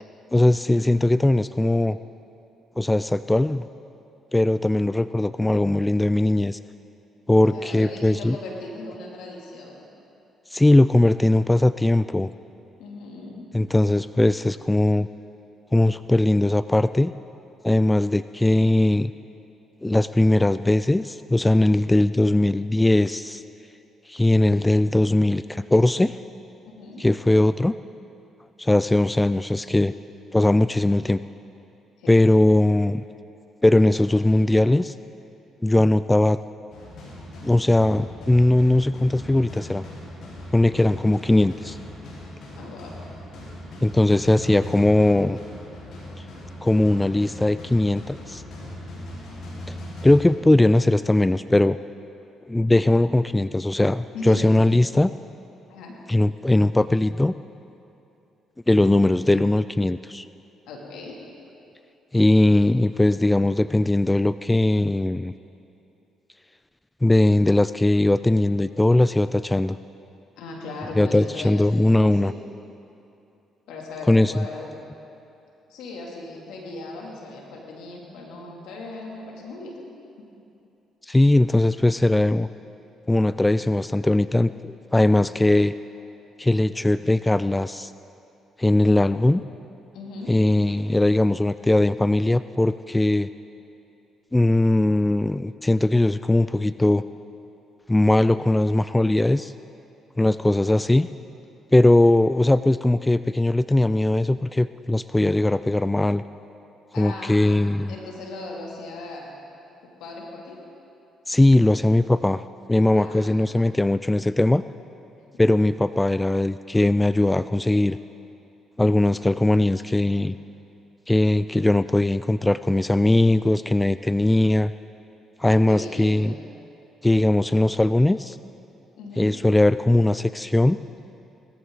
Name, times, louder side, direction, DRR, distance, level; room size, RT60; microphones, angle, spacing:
voice 1, 0.3-2.0 2.8-3.7 4.3-6.6 7.3-8.4 10.5-12.3 13.5-15.1 15.7-17.1 17.6-19.1 19.8-23.4 24.1-26.2 27.0-27.7 28.6-29.9 30.3-31.2 32.1-33.0 33.6-34.9 35.6-36.4 37.4-39.8 40.5-41.8 43.8-45.4 46.6-48.4 49.7-49.8 50.0-51.8 52.5-55.1 56.1-57.4 58.7-60.3 62.1-65.3 67.0-69.8 71.0-72.3 74.1-74.5 81.1-82.5 83.1-85.7 86.4-87.9 88.6-89.4 90.3-93.3 94.3-97.0 97.9-99.5 100.2-101.1 101.7-106.2 107.0-108.0 111.3-112.4 112.7-114.6 115.4-118.0 118.8-120.4 121.1-124.7 125.4-126.3 127.0-128.4 129.2-130.8, left 1 dB, 15° left, 14 dB, 0.3 m, -19 dB
voice 2, 7.5-9.8 12.8-13.5 26.7-27.0 32.0-32.2 42.5-42.9 54.1-54.5 55.7-55.9 60.7-61.2 70.4-71.6 72.0-72.4 73.7-74.7 75.7-79.7 89.9-90.3 106.9-109.3 110.0-110.6 112.9-113.4 125.7-126.4 129.0-129.3, left 2 dB, 80° left, -2 dB, 2.8 m, -38 dB
sound 1, 36.7-50.9, equal, 65° left, 4.5 m, -39 dB
19.5 x 14.0 x 4.0 m, 2.7 s
supercardioid pair, 65°, 0 cm